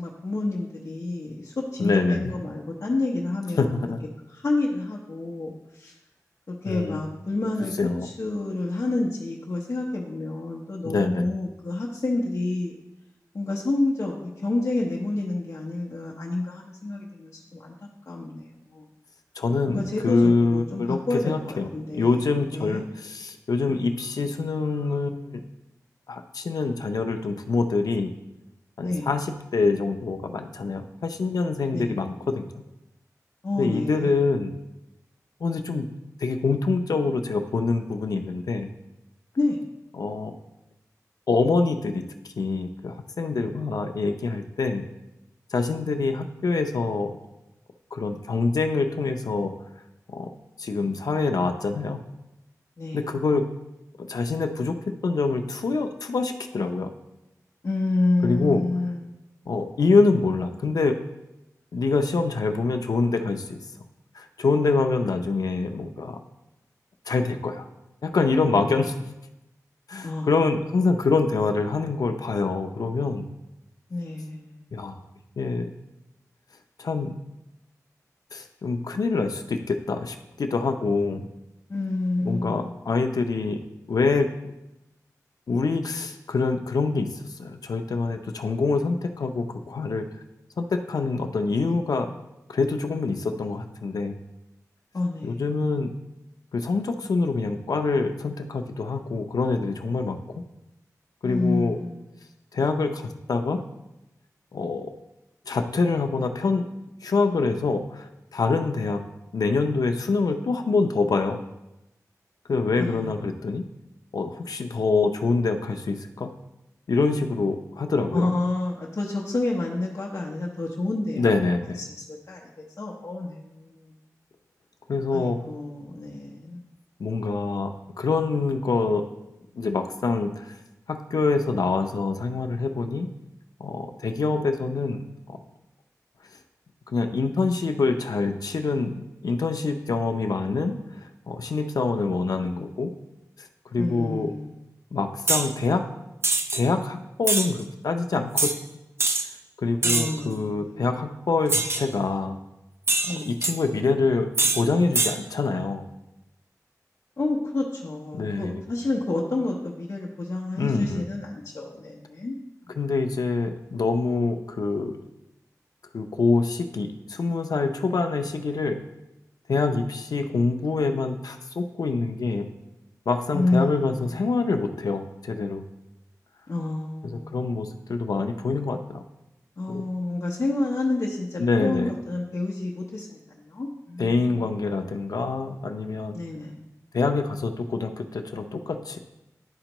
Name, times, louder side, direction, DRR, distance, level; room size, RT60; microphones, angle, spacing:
voice 1, 0.0-3.8 4.3-6.0 6.5-7.7 8.0-12.7 13.3-17.7 18.1-18.9 19.7-22.2 22.5-22.9 28.8-29.1 31.7-31.9 33.4-34.2 39.4-39.6 52.8-53.0 57.6-59.2 68.5-68.9 70.0-70.4 73.9-74.6 81.7-82.7 94.9-95.4 101.2-102.1 112.8-113.2 118.1-121.3 121.8-123.9 125.1-126.6 143.8-144.6 149.8-151.1 153.1-153.3 157.2-162.4 173.3-174.3 176.5-177.5 179.6-184.5 186.1-186.6, left 2 dB, 50° left, -3 dB, 0.8 m, -29 dB
voice 2, 1.8-2.3 3.6-4.0 6.7-7.0 7.8-8.1 10.8-11.2 19.4-25.4 26.1-28.1 28.8-32.4 33.6-34.5 35.4-35.8 36.2-38.7 40.0-40.3 41.3-42.0 42.4-44.8 45.5-47.1 47.9-49.5 50.1-50.3 50.6-52.0 52.9-53.4 54.0-54.8 55.0-56.9 58.2-58.6 59.5-61.0 61.7-63.6 64.2-66.2 67.1-67.7 68.0-68.9 69.9-73.3 74.7-75.0 75.4-75.7 76.8-77.2 78.3-81.3 82.2-84.3 85.5-90.0 90.6-92.1 92.5-94.2 95.2-95.9 96.5-100.4 101.2-101.8 102.5-103.6 104.5-104.9 105.5-106.7 107.0-109.0 109.3-111.4 112.5-113.7 114.1-116.3 116.9-118.3 121.2-121.8 124.9-125.4 127.0-129.0 129.6-130.5 130.9-133.1 133.6-135.0 136.9-140.8 141.3-142.9 143.4-144.3 144.9-145.8 146.5-148.5 149.6-152.4 153.1-155.9 158.1-158.5 160.6-161.0 162.8-165.0 165.9-168.8 169.5-172.5 173.1-175.6 177.1-179.0 179.7-179.8 181.4-181.9 184.0-186.2 186.9-189.0, left 4 dB, 80° left, 5 dB, 0.6 m, -25 dB
sound 1, 145.3-145.5 146.2-146.6 147.2-147.5 148.4-148.6 149.0-149.3 149.8-150.2 151.5-151.9 152.9-153.5 154.4-154.6 154.9-155.2, right 3 dB, 45° right, 0.5 m, -23 dB
11.5 x 4.4 x 3.0 m, 0.94 s
wide cardioid pair, 95°, 6 cm